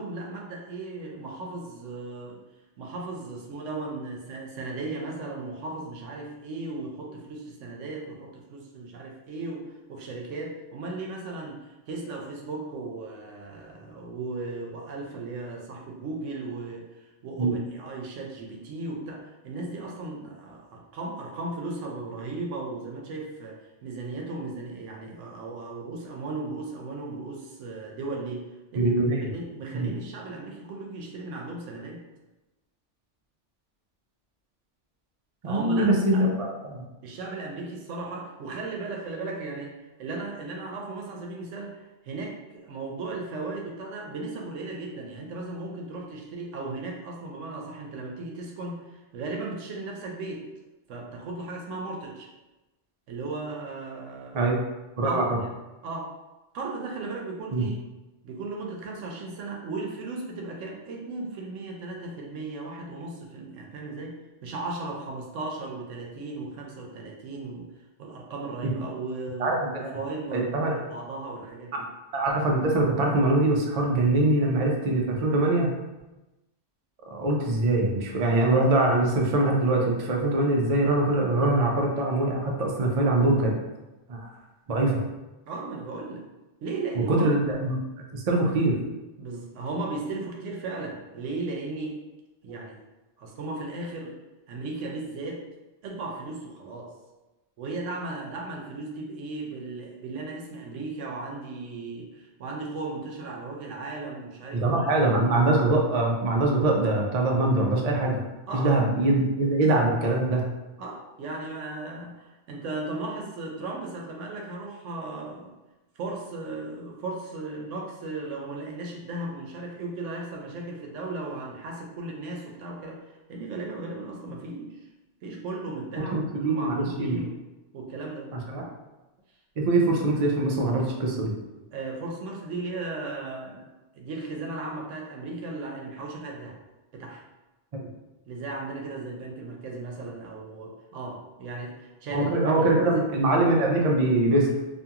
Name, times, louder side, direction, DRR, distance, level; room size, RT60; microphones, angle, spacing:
voice 1, 0.0-2.4 2.8-28.5 28.7-29.0 29.3-32.0 35.4-36.3 37.0-39.7 40.0-50.4 50.9-52.3 53.1-54.5 55.0-55.3 55.8-56.1 56.5-57.8 58.2-67.6 68.0-71.9 85.5-86.2 86.6-87.3 89.2-92.0 92.4-92.8 93.2-94.2 94.5-95.4 95.8-96.9 97.6-105.4 108.5-108.8 109.7-109.9 110.8-115.5 116.0-124.8 125.2-127.3 127.7-128.7 131.7-133.7 133.9-136.6 136.9-137.2 138.3-143.0, right 3 dB, 85° right, 0 dB, 0.9 m, -36 dB
voice 2, 28.8-29.3 29.7-29.9 35.4-36.8 54.3-54.6 55.0-55.2 57.5-57.6 69.4-69.9 70.3-70.7 71.7-71.8 72.1-75.7 77.1-83.5 84.1-84.3 84.7-85.0 87.0-87.8 88.1-88.8 104.5-108.2 108.5-110.4 126.1-127.2 128.5-128.6 129.6-131.3 137.7-137.9 142.1-144.5, right 2 dB, 60° right, -1 dB, 0.4 m, -23 dB
2.6 x 2.3 x 2.8 m, 1.1 s
omnidirectional pair, 1.2 m